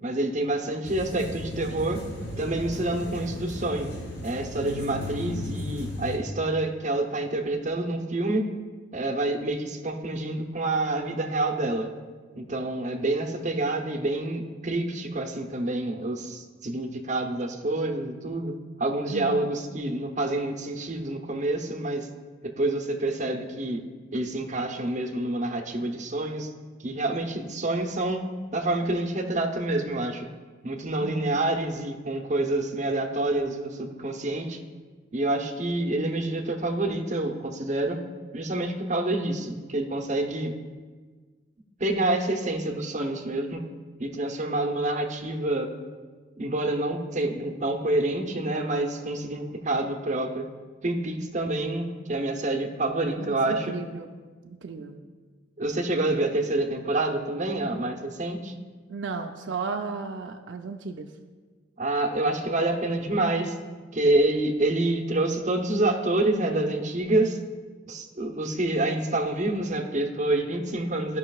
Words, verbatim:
Mas ele tem bastante aspecto de terror, também misturando com isso do sonho. É a história de uma atriz e a história que ela está interpretando num filme é, vai meio que se confundindo com a vida real dela. Então é bem nessa pegada e bem críptico assim também, os significados das coisas e tudo. Alguns diálogos que não fazem muito sentido no começo, mas depois você percebe que eles se encaixam mesmo numa narrativa de sonhos, que realmente sonhos são da forma que a gente retrata mesmo, eu acho. Muito não lineares e com coisas meio aleatórias no subconsciente. E eu acho que ele é meu diretor favorito, eu considero, justamente por causa disso, que ele consegue pegar essa essência dos sonhos mesmo e transformar numa narrativa, embora não sempre tão coerente, né, mas com significado próprio. Twin Peaks também, que é a minha série favorita, eu acho. Incrível, incrível. Você chegou a ver a terceira temporada também, a mais recente? Não, só a, as antigas. Ah, eu acho que vale a pena demais, que ele, ele trouxe todos os atores, né, das antigas, os, os que ainda estavam vivos, né, porque foi vinte e cinco anos depois.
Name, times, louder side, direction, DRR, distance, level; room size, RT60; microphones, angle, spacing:
voice 1, 0.0-2.0 2.4-3.9 4.2-8.4 8.9-11.9 12.3-22.1 22.4-23.8 24.1-26.5 26.8-28.2 28.5-30.3 30.6-34.6 35.1-38.0 38.3-40.5 41.8-43.6 44.0-45.7 46.4-50.5 50.8-53.7 55.6-58.5 61.8-63.6 63.9-67.4 67.8-71.2, right 2 dB, 40° right, 3 dB, 0.8 m, -27 dB
sound 1, 0.8-6.2, left 1 dB, 65° left, 2.2 m, -36 dB
voice 2, 19.1-19.5 31.0-31.4 53.2-54.1 54.4-55.0 58.9-61.1, right 4 dB, 75° right, 4 dB, 0.5 m, -35 dB
14.5 x 5.6 x 2.4 m, 1.4 s
head